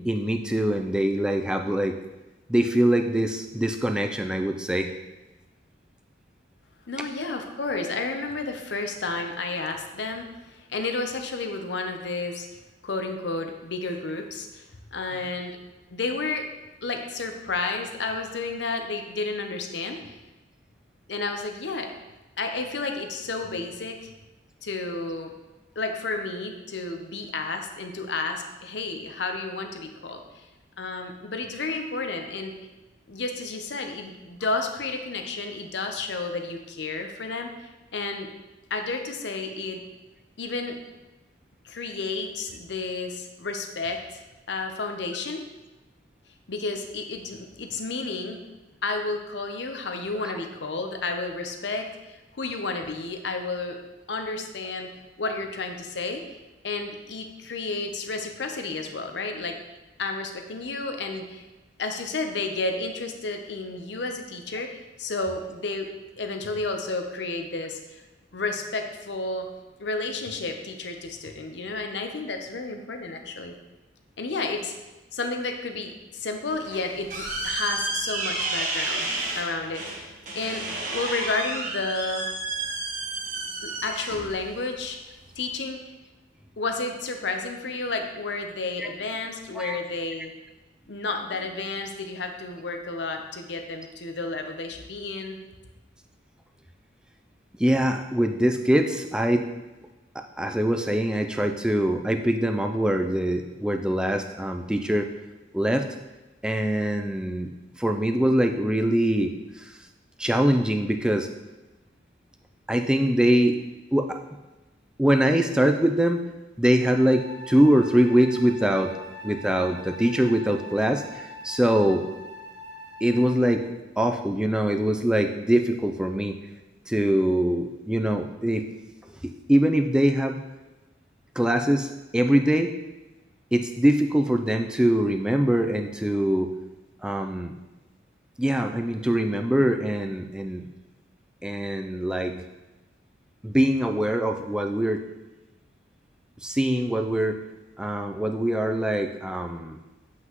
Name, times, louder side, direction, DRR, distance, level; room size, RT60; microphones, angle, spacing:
voice 1, 0.0-2.0 2.5-4.9 50.2-50.3 88.8-88.9 89.6-89.8 97.6-99.4 100.1-105.1 105.5-105.9 106.4-107.5 107.8-109.8 110.2-111.3 112.7-113.5 113.9-114.2 115.0-116.2 116.6-118.9 119.2-122.0 123.0-123.6 124.0-126.4 126.9-128.6 129.2-130.4 131.4-132.7 133.5-136.5 137.0-137.5 138.4-140.7 141.4-142.3 143.4-145.0 146.4-147.4 147.8-149.8, right 1 dB, 5° right, 4 dB, 0.4 m, -23 dB
voice 2, 6.9-14.6 14.9-15.6 15.9-16.5 16.8-20.2 21.1-21.9 22.4-24.1 24.6-25.3 25.8-30.5 30.8-32.5 33.1-38.3 38.7-39.8 40.4-40.8 41.6-45.4 46.5-48.4 48.8-53.8 54.1-54.9 55.2-56.2 56.6-59.6 60.0-61.4 61.8-65.9 66.2-68.0 68.3-69.5 69.8-73.5 74.2-74.7 75.1-79.1 79.4-80.1 80.3-82.3 83.6-85.8 86.6-90.3 90.9-95.4, left 3 dB, 75° left, 5 dB, 0.8 m, -31 dB
sound 1, 76.5-85.6, right 2 dB, 45° right, 1.2 m, -32 dB
Wind instrument woodwind instrument, 116.8-123.6, left 1 dB, 80° right, 1.7 m, -42 dB
7.8 x 5.8 x 3.0 m, 1.1 s
head